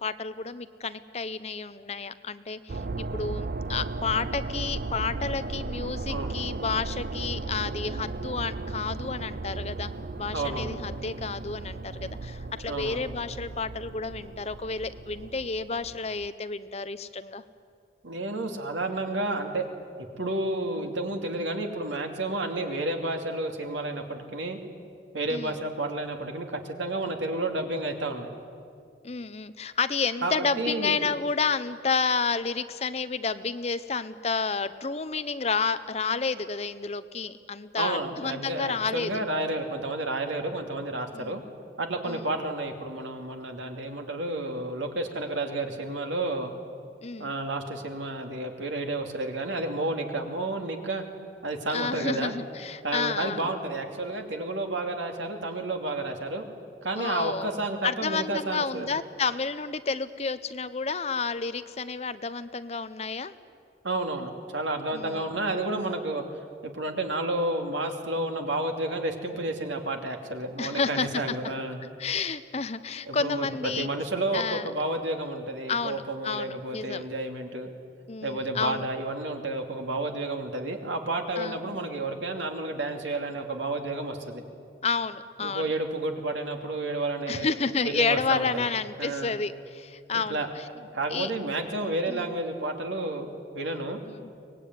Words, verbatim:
పాటలు గూడా మీకు కనెక్ట్ అయినయి ఉన్నాయా? అంటే ఇప్పుడు ఆహ్, పాటకి పాటలకి, హ్మ్. మ్యూజిక్‌కి, భాషకి అది హద్దు అన్ కాదు అని అంటారు గదా! భాష అనేది అవునవును. హద్దే కాదు అని అంటారు గదా! అట్లా వేరే అవునవును. భాషల పాటలు గూడా వింటారా? ఒకవేళ వింటే ఏ భాషలో అయితే వింటారు ఇష్టంగా? నేను సాధారణంగా అంటే ఇప్పుడు ఇంతకుముందు తెలీదు గానీ, ఇప్పుడు మాక్సిమం అన్నీ వేరే భాషలు సినిమాలైనప్పటికిని, వేరే హ్మ్. భాషల పాటలైనప్పటికిని ఖచ్చితంగా మన తెలుగులో డబ్బింగ్ అయితా ఉన్నాయి. హ్మ్. హ్మ్. అది ఎంత కాబట్టి డబ్బింగ్ అయినా గూడా అంత లిరిక్స్ అనేవి డబ్బింగ్ జేస్తే అంత ట్రూ మీనింగ్ రా రాలేదు గదా! ఇందులోకి. అంత అవునవును. యాక్చు అర్థవంతంగా యాక్చువల్‌గా రాలేదు. రాయలేరు. కొంతమంది రాయలేరు. కొంతమంది రాస్తారు. హ్మ్. అట్లా కొన్ని హ్మ్. పాటలున్నాయి. ఇప్పుడు మనం మొన్న దాన్ని ఏమంటారు 'లోకేష్ కనగరాజు' గారి సినిమాలో హ్మ్. ఆహ్, లాస్ట్ సినిమా అది ఆ పేరు ఐడియా వస్తలేదు గానీ, అదే 'మౌనిక' 'మౌనిక' అది సాంగ్ ఆ! ఉంటది గదా! ఆ! అది అది ఆ! బావుంటది. యాక్చువల్‌గా తెలుగులో బాగా రాశారు. తమిళ్‌లో బాగా రాశారు. కానీ ఆ ఒక్క ఓహ్! సాంగ్ తప్ప మిగతా అర్థవంతంగా సాంగ్స్ ఉందా? తమిళ్ నుండి తెలుగుకి వచ్చినా గూడా ఆ లిరిక్స్ అనేవి అర్థవంతంగా ఉన్నాయా? అవునవును. చాలా అర్థవంతంగా హ్మ్. ఉన్నాయి. అది గూడా మనకు ఇప్పుడంటే నాలో మాస్‌లో ఉన్న భావోద్వేగాన్ని రెట్టింపు చేసింది ఆ పాట యాక్చువల్‌గా 'మౌనిక' అనే సాంగ్. ఆ! ఇప్పుడు మనకు కొంతమంది ప్రతి మనిషిలో ఒక్కొక్క ఆహ్, భావోద్వేగం ఉంటది. అవును. కోపము, అవును. లేకపోతే నిజం. ఎంజాయ్‌మెంట్, హ్మ్. లేకపోతే బాధ అవును. ఇవన్నీ ఉంటాయి కదా! ఒక్కొక్క భావోద్వేగం ఉంటది. ఆ పాట ఆ! విన్నప్పుడు మనకి ఎవరికైనా నార్మల్‌గా డాన్స్ చేయాలనే ఒక భావోద్వేగం వస్తది. అవును. ఇంకో అవును. ఏడుపు గొట్టు పడినప్పుడు ఏడవాలనే ఫీలింగ్ వస్తా ఏడవాలని ఉంటది. అని ఆ! అనిపిస్తది. ఇట్లా అవును. ఈ కాకపోతే మాక్సిమం వేరే హ్మ్. లాంగ్వేజ్ పాటలు వినను. హ్మ్.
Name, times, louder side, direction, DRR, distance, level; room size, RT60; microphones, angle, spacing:
voice 1, 0.0-9.9 10.2-17.4 20.8-20.9 25.3-25.6 29.0-39.1 41.1-41.4 42.0-42.3 47.0-47.3 51.7-53.4 57.0-57.5 57.8-63.4 64.9-65.4 70.6-71.2 72.0-73.9 74.3-74.7 75.7-77.0 78.1-78.8 81.4-81.8 84.8-85.7 87.3-90.4 91.1-91.3 92.1-92.3 94.0-94.3, left 5 dB, 35° left, 13 dB, 0.7 m, -30 dB
sound 1, 2.7-16.3, right 3 dB, 50° right, 0.6 m, -35 dB
voice 2, 10.3-10.8 12.7-13.0 18.0-19.6 20.0-24.6 25.1-28.3 30.2-31.0 37.8-41.4 41.8-46.5 47.2-51.0 51.4-52.3 52.8-56.5 56.8-58.9 63.8-66.2 66.6-71.8 73.0-77.7 78.2-84.4 85.4-87.6 87.8-88.7 89.0-89.3 90.1-90.5 90.7-94.0, right 2 dB, 90° right, 4 dB, 2.7 m, -31 dB
24.0 x 19.5 x 9.5 m, 2.3 s
head